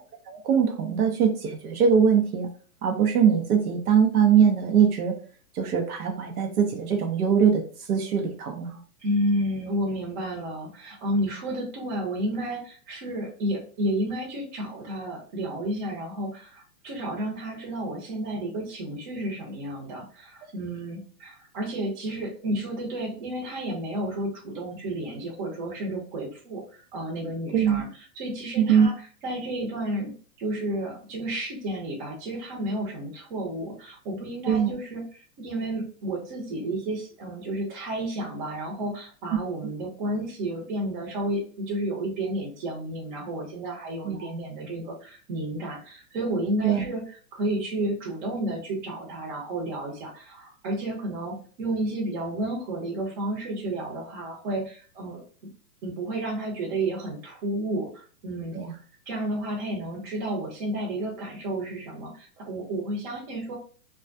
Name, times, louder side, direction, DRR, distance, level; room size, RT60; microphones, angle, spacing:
voice 1, 0.3-2.5 2.8-5.1 5.5-7.6 7.9-8.7 27.5-27.8 28.6-28.9 34.5-34.7 44.0-44.3 46.6-46.9 58.5-58.7, right 7 dB, 75° right, 4 dB, 0.7 m, -22 dB
voice 2, 9.0-27.9 28.1-30.1 30.4-55.2 55.8-58.6 59.1-63.6, right 1 dB, 30° right, -1 dB, 0.8 m, -31 dB
2.3 x 2.2 x 2.5 m, 0.42 s
hypercardioid pair, 145°, 45 cm